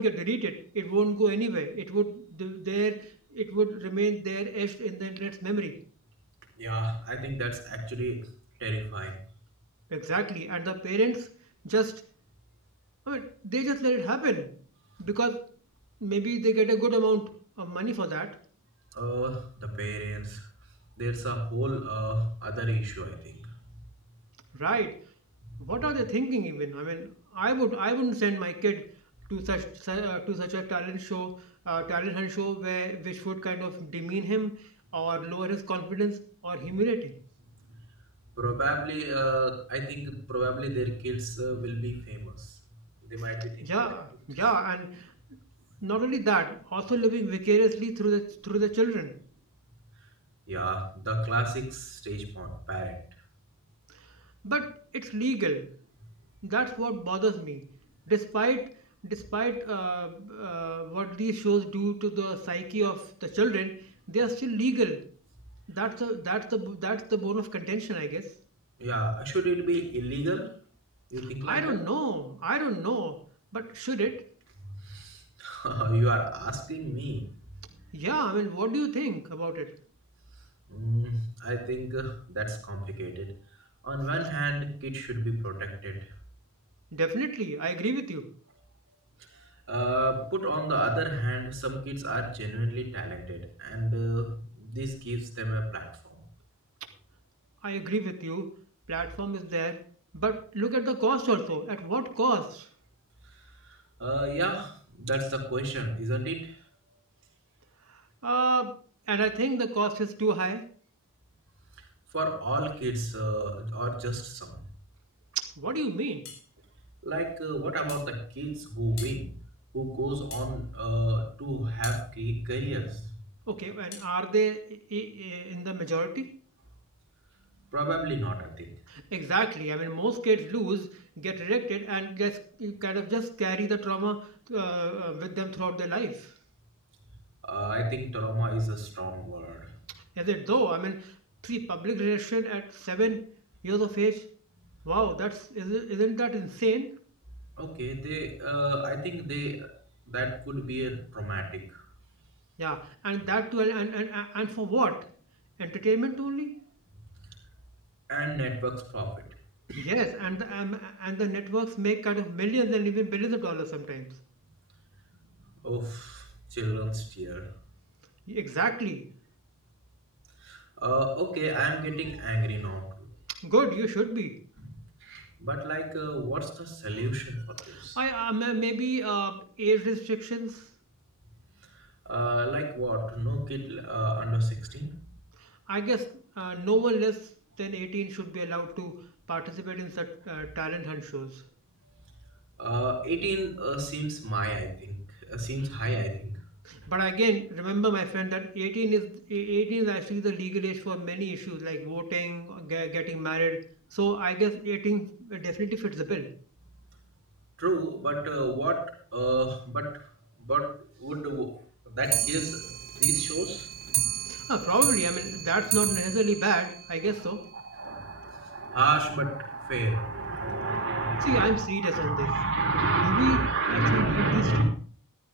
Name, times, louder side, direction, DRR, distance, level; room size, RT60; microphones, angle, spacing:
voice 1, 0.0-3.0 3.3-5.7 9.9-11.3 11.6-11.9 13.1-14.5 15.0-15.4 16.0-17.3 17.6-18.3 24.5-25.0 25.6-28.9 29.3-31.4 31.7-34.6 34.9-36.2 36.4-37.1 43.6-45.1 45.8-49.2 54.4-55.7 56.4-57.6 58.1-58.6 59.0-63.7 64.1-65.0 65.7-68.2 71.2-73.2 73.5-74.2 77.9-79.7 86.9-88.3 97.6-98.5 98.9-99.8 100.1-102.7 108.2-108.8 109.1-110.6 115.3-116.3 123.5-126.3 128.9-130.9 131.2-136.3 140.2-141.1 141.4-143.2 143.6-144.2 144.8-146.9 152.6-155.0 155.6-156.6 159.8-164.1 168.3-169.0 173.4-174.4 177.6-180.6 185.7-186.1 186.4-187.2 187.6-189.0 189.3-191.4 195.8-196.0 196.6-203.6 203.9-206.3 214.3-217.4 221.2-222.3 223.0-224.6, right 3 dB, 90° right, 7 dB, 2.2 m, -29 dB
voice 2, 6.6-8.2 8.6-9.1 18.9-20.4 21.0-23.5 38.4-42.5 43.1-43.5 43.8-43.9 50.5-52.9 68.8-70.5 71.1-71.8 74.9-77.2 80.7-83.3 83.8-86.0 89.7-96.2 104.0-106.5 112.1-114.6 117.0-119.3 119.7-123.0 127.7-128.7 137.4-139.7 147.6-149.7 150.1-151.8 158.1-159.1 159.7-159.9 165.6-166.2 166.5-167.5 170.4-173.1 174.6-178.0 182.1-185.1 192.6-196.4 207.6-208.8 209.1-209.9 210.4-210.7 211.0-211.5 211.9-212.6 213.0-213.7 217.2-224.6, right 2 dB, 60° right, 2 dB, 4.4 m, -30 dB
sound 1, 116.2-116.5 117.9-118.1 119.0-119.2 120.3-120.5 121.8-122.0 123.9-124.1, left 6 dB, 70° left, 4.4 m, -42 dB
Clock, 212.0-217.5 217.9-218.0 218.2-218.3 218.6-218.7 219.0-219.1 219.8-219.9 220.6-220.7 221.4-221.5, right 13 dB, 45° right, 0.6 m, -30 dB
15.0 x 13.0 x 3.5 m, 0.41 s
head